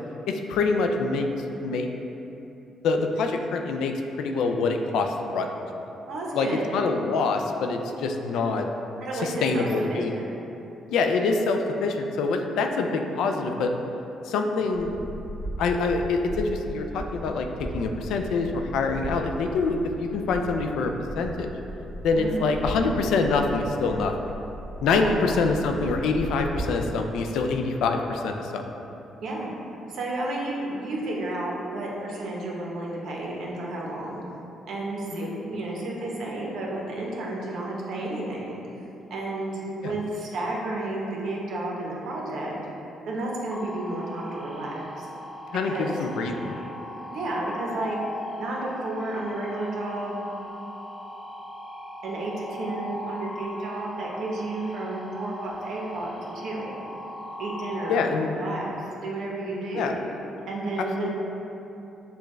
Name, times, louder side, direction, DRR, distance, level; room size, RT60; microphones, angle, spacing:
voice 1, 0.3-1.3 1.6-1.9 2.8-5.5 6.3-8.7 9.2-10.1 10.9-13.7 14.3-15.0 15.6-21.5 22.0-24.1 24.8-28.6 35.1-35.3 39.8-40.0 45.5-46.6 57.9-58.3 59.7-59.9 60.8-61.1, left 4 dB, 85° left, 4 dB, 0.3 m, -25 dB
voice 2, 6.0-6.7 9.0-10.3 22.2-22.5 24.9-25.2 29.2-29.5 29.9-34.2 34.7-38.6 39.1-42.6 43.1-45.1 45.6-45.9 47.1-48.0 48.4-50.2 52.0-56.7 57.4-58.7 59.0-60.0 60.5-61.1, right 2 dB, 75° right, -3 dB, 0.8 m, -32 dB
sound 1, 14.7-26.6, right 1 dB, 30° right, 1.1 m, -37 dB
sound 2, 43.5-58.0, left 1 dB, 5° left, 0.3 m, -39 dB
6.7 x 2.3 x 3.1 m, 2.9 s
cardioid pair, 90°, 0 cm